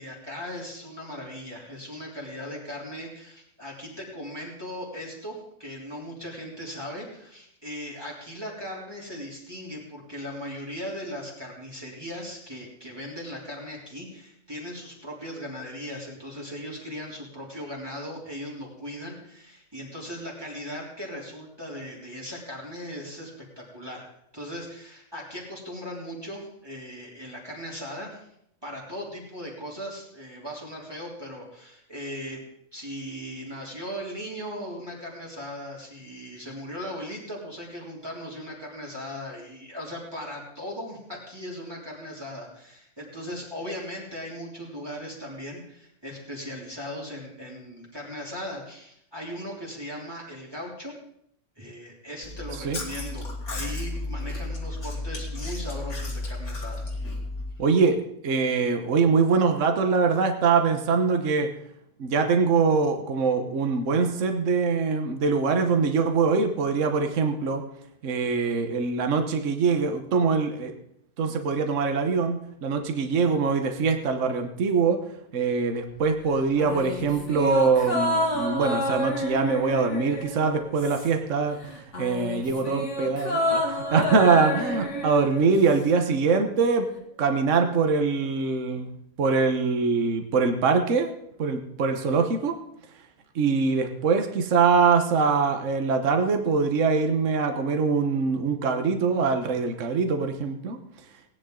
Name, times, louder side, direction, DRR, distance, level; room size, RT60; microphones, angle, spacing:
voice 1, 0.0-23.3 23.6-28.3 28.6-32.4 32.7-50.9 51.6-56.9, equal, 15° right, -5 dB, 3.1 m, -38 dB
Chewing mastication, 52.2-57.6, left 2 dB, 65° left, 2.8 m, -33 dB
voice 2, 57.6-58.0 58.2-61.5 62.0-67.6 68.0-70.7 71.2-75.0 75.3-81.6 82.0-86.9 87.2-91.1 91.4-92.6 93.3-100.8, right 4 dB, 55° right, 6 dB, 1.4 m, -23 dB
sound 1, 76.6-81.3 81.6-85.9 86.2-86.3, left 1 dB, 45° left, 2.4 m, -29 dB
18.5 x 9.9 x 3.9 m, 0.75 s
omnidirectional pair, 1.7 m